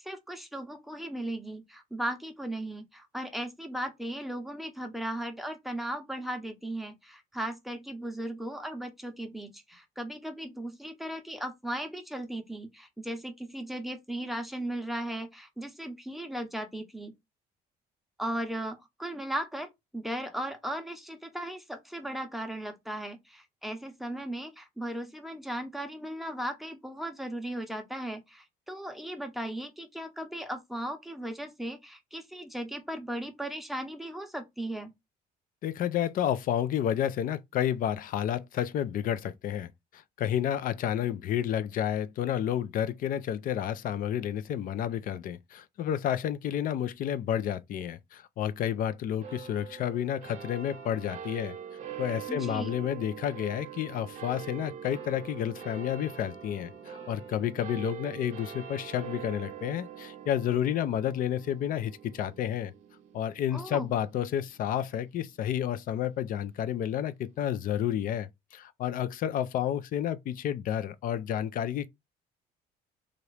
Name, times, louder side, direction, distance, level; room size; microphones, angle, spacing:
voice 1, 0.0-17.1 18.2-34.9 52.3-52.7 63.5-63.9, right 1 dB, ahead, 0.7 m, -37 dB
voice 2, 35.6-51.5 52.0-62.7 63.1-71.9, left 10 dB, 55° left, 0.4 m, -30 dB
sound 1, 49.2-65.9, right 8 dB, 45° right, 0.8 m, -44 dB
2.8 x 2.5 x 3.2 m
cardioid pair, 110°, 17 cm